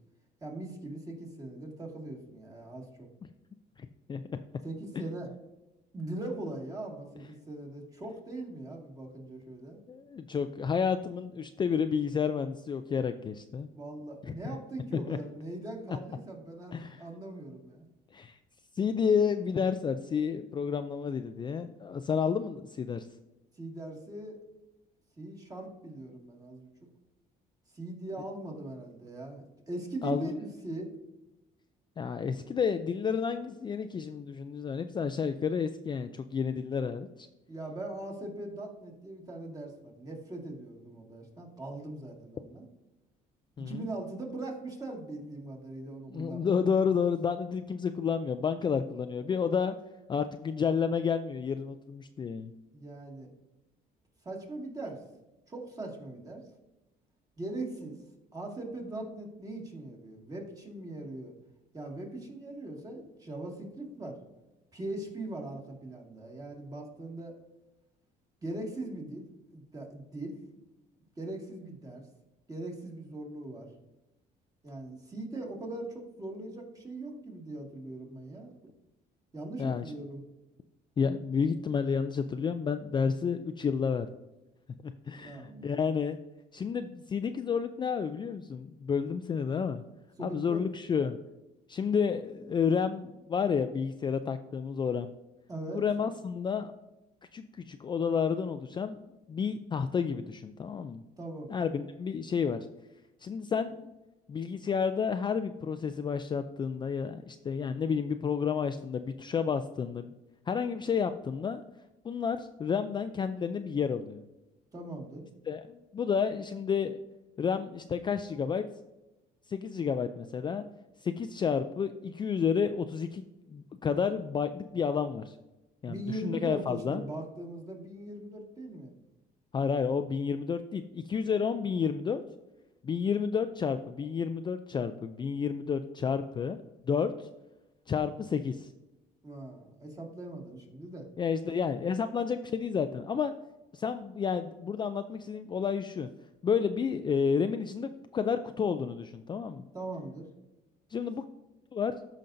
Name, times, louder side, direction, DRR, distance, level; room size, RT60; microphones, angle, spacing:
voice 1, 0.4-3.1 4.6-5.3 5.9-9.8 13.7-17.9 23.6-24.4 25.2-26.7 27.7-30.9 37.5-42.7 43.6-46.5 52.7-53.3 54.2-55.0 55.5-56.4 57.4-58.0 58.3-61.3 61.7-64.2 64.7-67.3 68.4-70.4 71.2-72.0 72.5-73.7 74.6-78.5 79.3-80.2 85.1-85.7 90.2-90.6 95.5-95.8 101.2-101.7 114.7-115.3 125.9-128.9 139.2-141.1 149.7-150.3, right 2 dB, 20° right, 0 dB, 2.0 m, -40 dB
voice 2, 3.8-4.4 9.9-13.7 14.2-14.3 15.1-15.2 16.7-17.0 18.1-18.4 18.7-23.1 30.0-30.3 32.0-37.3 43.6-43.9 46.1-49.8 50.1-52.5 79.6-79.8 81.0-84.1 84.8-86.2 86.5-89.8 90.2-91.2 91.7-95.1 95.7-96.7 97.3-99.0 99.3-101.0 101.5-102.6 103.2-103.9 104.3-110.1 110.5-111.6 112.0-114.2 115.5-117.0 117.4-118.7 119.5-120.6 121.0-123.2 123.5-125.3 125.8-127.0 129.5-132.2 132.8-136.6 136.9-137.3 137.9-138.7 141.2-143.3 143.7-146.1 146.4-149.6 150.9-151.2 151.7-151.9, left 6 dB, 25° left, 8 dB, 0.4 m, -30 dB
13.0 x 5.2 x 2.6 m, 1.0 s
cardioid pair, 110°, 17 cm